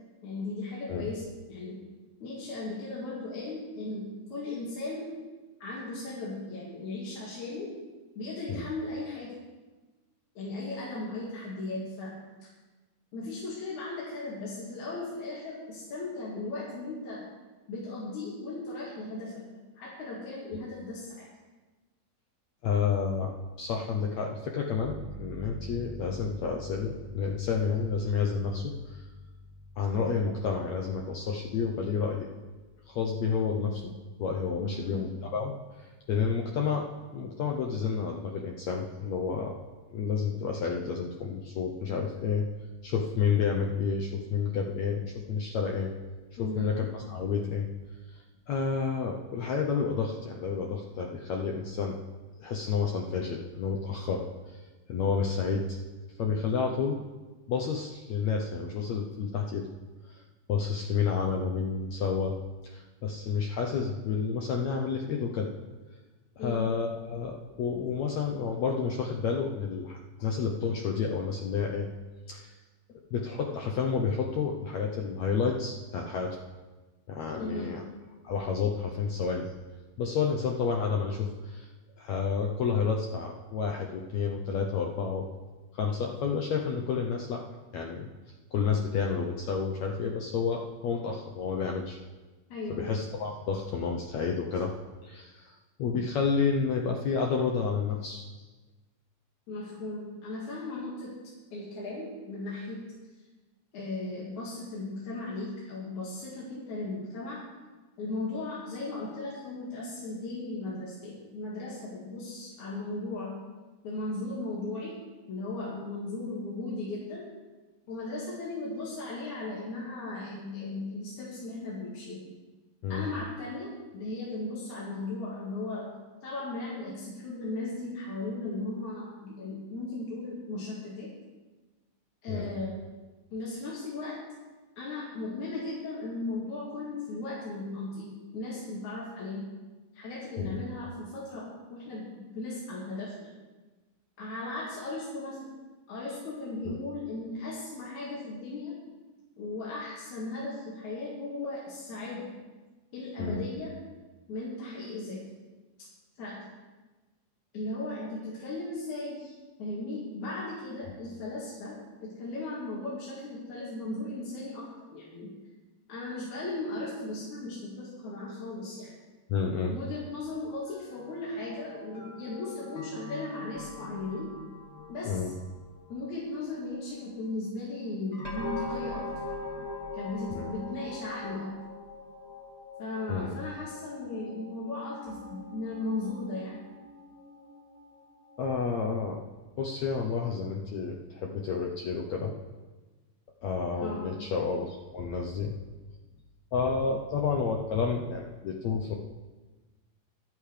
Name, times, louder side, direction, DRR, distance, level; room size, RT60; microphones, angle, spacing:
voice 1, 0.2-1.2 1.5-1.8 2.2-5.1 5.6-7.7 8.2-9.4 10.3-12.1 13.1-17.2 17.7-19.4 19.8-21.3 34.6-35.0 46.4-46.7 66.4-66.6 77.4-77.7 92.5-92.9 93.5-93.6 99.5-101.1 101.5-102.8 103.7-107.4 108.0-113.4 113.8-114.9 115.3-117.3 117.9-122.2 122.9-125.9 126.2-131.1 132.2-132.8 133.3-134.2 134.8-139.5 139.9-143.3 144.2-145.5 145.9-148.7 149.4-152.3 152.9-153.7 154.3-155.2 155.8-155.9 156.2-156.4 157.5-159.3 159.6-164.6 164.9-165.3 165.9-168.9 169.7-174.3 174.9-175.3 175.9-179.1 179.9-181.5 182.8-186.5 193.8-194.1, left 2 dB, 55° left, -6 dB, 3.1 m, -37 dB
voice 2, 22.6-23.3 23.6-29.1 29.8-32.3 32.9-33.9 34.2-36.9 37.1-39.6 39.9-42.4 42.8-45.9 46.4-47.7 48.1-52.0 52.4-54.6 54.9-55.6 56.2-57.0 57.5-59.7 60.1-60.2 60.5-62.3 62.6-65.5 66.4-71.9 72.3-72.5 73.1-76.4 77.1-77.8 78.2-79.5 80.0-81.7 82.0-85.3 85.7-88.1 88.5-92.0 92.7-94.7 95.0-98.2 122.8-123.0 132.3-132.5 140.4-140.6 146.6-146.7 153.2-153.4 160.9-161.0 169.3-169.7 175.1-175.3 180.3-180.5 183.1-183.4 188.4-189.2 189.6-192.3 193.4-195.6 196.5-199.0, left 6 dB, 80° left, 1 dB, 1.5 m, -30 dB
sound 1, 24.8-35.4, left 1 dB, 25° right, 2.7 m, -46 dB
sound 2, 170.7-176.3 178.1-188.9, left 2 dB, 15° left, 1.7 m, -42 dB
24.0 x 8.5 x 3.3 m, 1.2 s
omnidirectional pair, 4.2 m